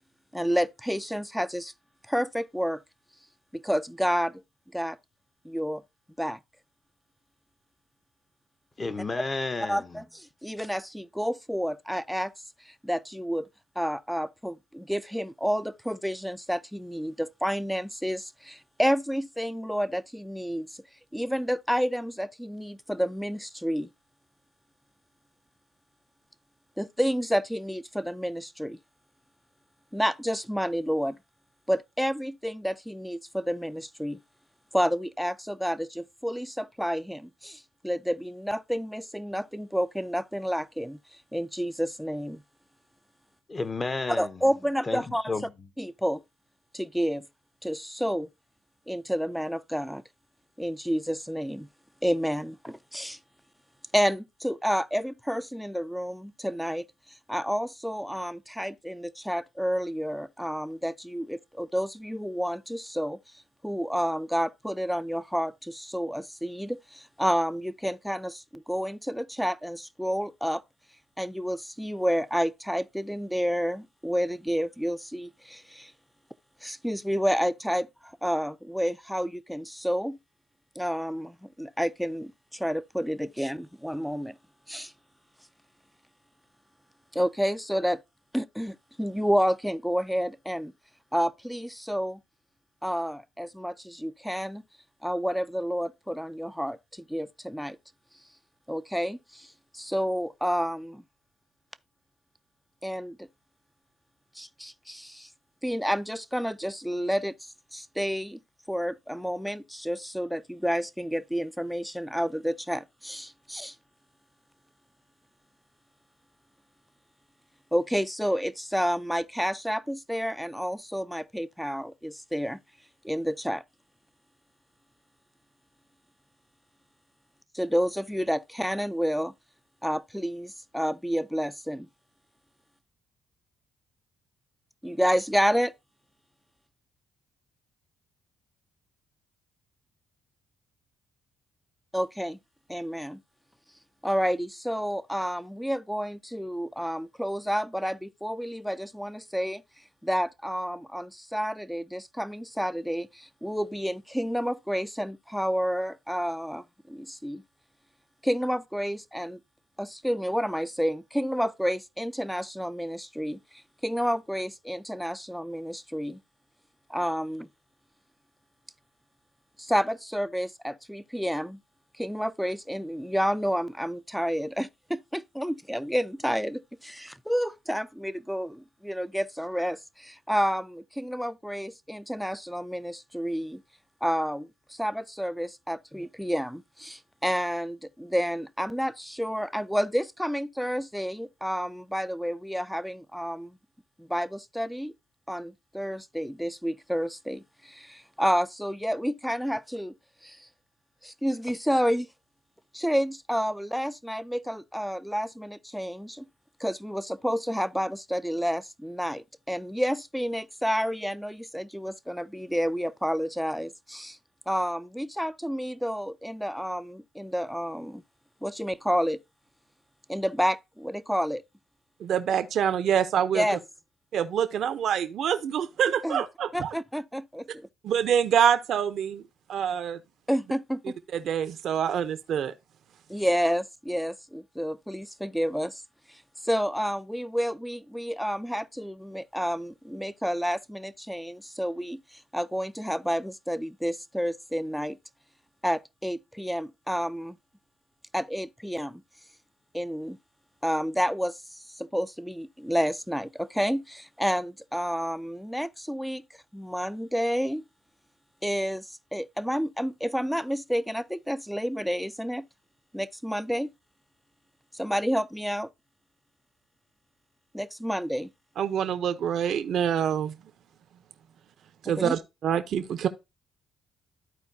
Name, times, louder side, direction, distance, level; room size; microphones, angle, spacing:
voice 1, 0.3-1.7 2.1-2.8 3.5-4.4 4.7-5.0 5.4-5.8 6.2-6.4 9.7-12.3 12.6-13.5 13.8-20.8 21.1-23.9 26.8-28.8 29.9-31.2 31.7-34.2 34.7-41.0 41.3-42.4 44.1-45.3 45.8-46.2 46.7-47.3 47.6-48.3 48.9-50.0 50.6-51.7 52.0-53.2 53.9-56.9 57.3-63.2 63.6-70.6 71.2-75.9 76.6-80.2 80.8-84.3 84.7-84.9 87.1-88.0 88.3-90.7 91.1-92.2 92.8-94.6 95.0-97.8 98.7-101.0 102.8-103.2 104.3-105.3 105.6-108.4 108.7-113.8 117.7-122.6 123.0-123.6 127.5-129.3 129.8-131.9 134.8-135.7 141.9-142.4 142.7-143.2 144.0-149.6 150.0-157.4 158.2-159.4 159.8-163.4 163.8-166.2 166.9-167.5 169.6-171.6 172.0-183.6 184.0-193.6 194.0-194.9 195.3-199.9 200.2-200.5 201.0-202.1 202.7-206.2 206.6-214.2 214.5-218.0 218.4-219.2 220.1-221.4 223.3-223.6 226.0-226.2 226.5-227.7 230.3-231.0 233.1-235.8 236.1-245.0 245.6-247.4 248.1-249.0 249.7-250.2 250.6-256.2 256.5-257.6 258.4-262.5 262.9-263.7 264.7-265.7 267.5-268.3 271.8-272.1, equal, ahead, 0.5 m, -30 dB
voice 2, 8.8-9.8 43.5-44.3 44.9-45.5, left 3 dB, 25° left, 0.8 m, -31 dB
voice 3, 222.0-223.4 224.1-226.7 227.8-229.2 229.5-230.0 231.1-232.5 268.6-270.4 271.8-273.1, right 8 dB, 70° right, 0.7 m, -26 dB
13.0 x 4.4 x 2.7 m
cardioid pair, 90°, 0 cm